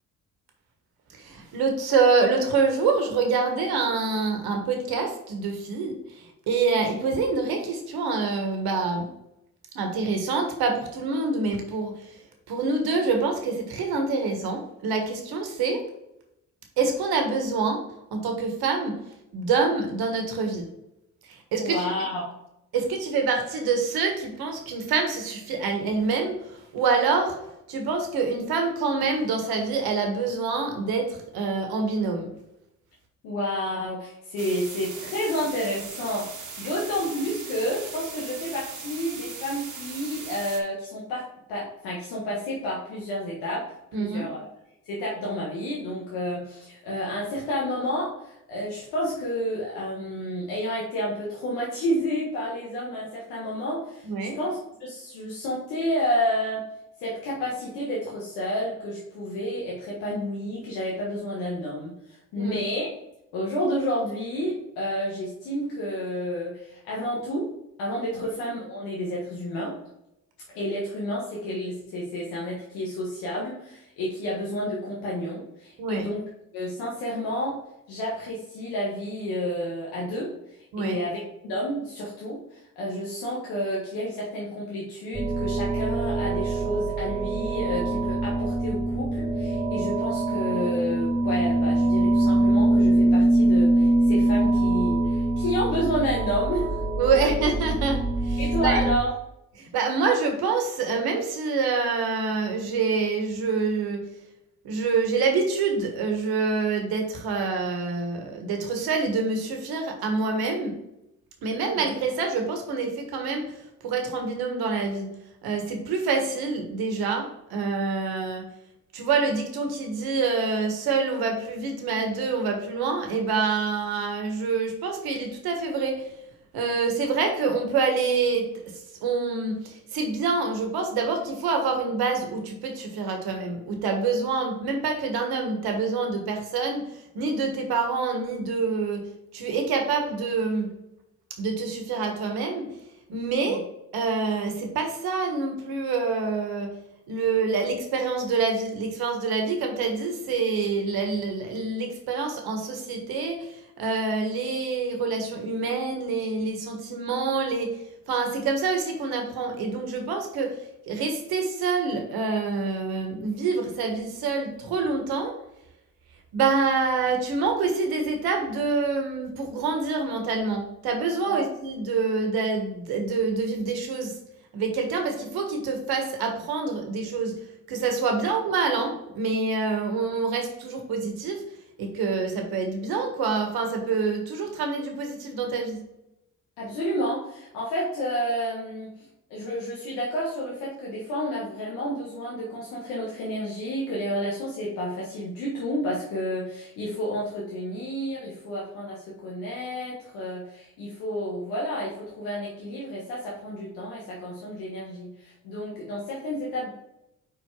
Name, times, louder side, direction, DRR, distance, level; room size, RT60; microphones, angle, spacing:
voice 1, 1.1-9.1 9.7-12.2 12.5-15.8 16.8-17.8 18.1-19.0 19.3-20.7 21.2-21.9 22.7-32.3 43.9-44.3 54.0-54.4 62.4-62.6 75.8-76.1 80.7-81.0 97.0-98.8 99.6-104.1 104.6-110.8 111.4-113.6 113.8-115.1 115.4-118.5 118.9-126.1 126.5-140.7 141.4-142.7 143.1-143.6 143.9-146.8 147.1-165.4 166.3-174.2 174.5-177.4 177.7-181.4 181.8-185.8, right 4 dB, 80° right, 4 dB, 1.4 m, -26 dB
voice 2, 21.6-22.4 33.2-44.5 44.8-56.7 57.0-62.9 63.3-67.5 67.8-69.8 70.5-76.2 76.5-77.6 77.9-96.8 98.4-99.1 111.7-111.9 143.4-143.6 171.2-171.4 178.2-178.3 186.6-189.0 189.3-206.7, equal, 85° left, -5 dB, 1.5 m, -30 dB
sound 1, 34.4-40.6, right 5 dB, 50° right, 1.3 m, -39 dB
sound 2, 85.1-99.0, right 1 dB, 10° right, 1.3 m, -23 dB
4.8 x 4.8 x 4.6 m, 0.84 s
hypercardioid pair, 50°, 37 cm